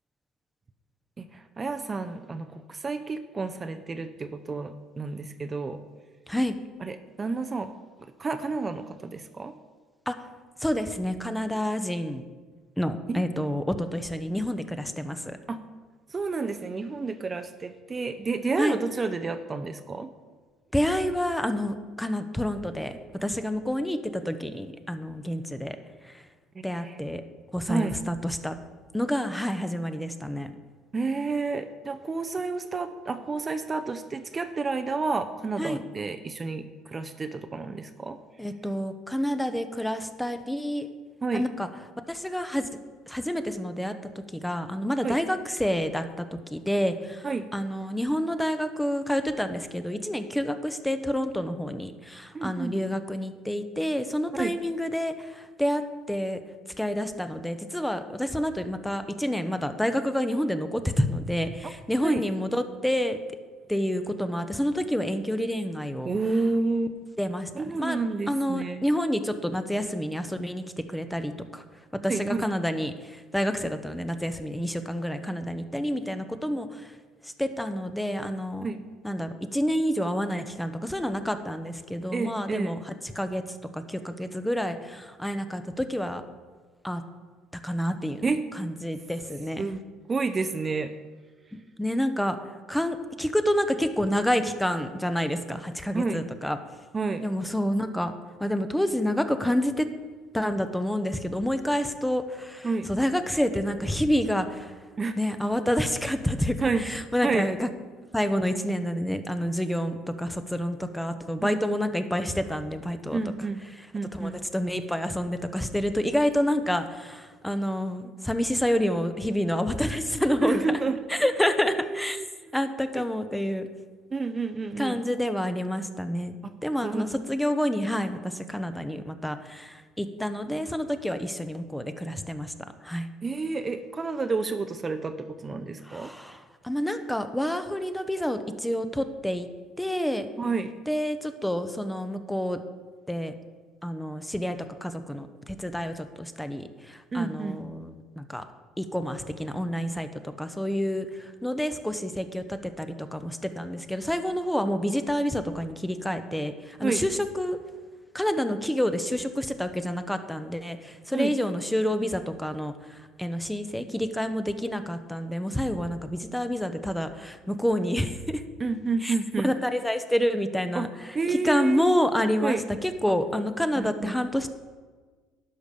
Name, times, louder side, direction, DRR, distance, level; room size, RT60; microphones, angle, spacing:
voice 1, 1.2-5.8 6.8-7.7 8.2-9.5 13.1-13.2 15.5-15.6 16.1-20.1 26.5-27.0 27.7-27.9 30.9-38.2 41.2-41.4 45.0-45.2 47.2-47.4 52.3-52.8 54.4-54.5 62.0-62.2 66.1-67.0 67.5-68.8 72.1-72.4 78.6-78.8 82.1-82.8 88.2-88.4 89.6-89.8 90.1-90.9 95.9-96.2 96.9-97.2 102.6-102.9 105.0-105.1 106.6-106.8 107.2-107.5 111.4-111.6 113.1-113.6 113.9-114.4 120.4-121.0 121.8-122.3 123.0-123.1 124.1-125.0 126.4-126.5 126.8-127.2 133.2-136.1 140.4-140.7 147.1-147.6 156.8-157.0 161.1-161.3 168.6-169.5 170.7-170.9 171.1-171.8 172.4-172.6 173.8-174.1, right 4 dB, 30° right, 9 dB, 0.7 m, -30 dB
voice 2, 10.6-12.2 12.8-15.4 18.6-18.8 20.7-25.8 26.0-26.2 26.6-27.2 27.5-28.6 28.9-30.5 35.6-35.8 38.4-40.9 41.3-41.7 42.0-42.7 43.1-44.0 44.3-56.4 56.8-63.2 63.7-66.1 67.2-67.5 67.8-68.0 68.3-71.6 72.0-76.9 77.2-78.7 79.0-86.2 86.8-87.0 87.6-88.3 88.5-89.7 91.8-92.4 92.7-96.6 97.2-98.1 98.4-99.9 100.3-104.8 105.2-107.7 108.1-113.2 113.8-113.9 114.1-120.6 121.1-122.2 122.5-123.7 124.8-126.4 126.6-132.5 132.8-133.1 135.8-139.5 139.8-140.3 140.9-142.6 143.1-143.3 143.8-148.5 148.8-150.1 150.4-157.6 158.1-168.4 169.0-169.1 169.4-174.5, equal, 5° left, 9 dB, 0.9 m, -28 dB
11.0 x 5.2 x 6.9 m, 1.4 s
hypercardioid pair, 60°, 0 cm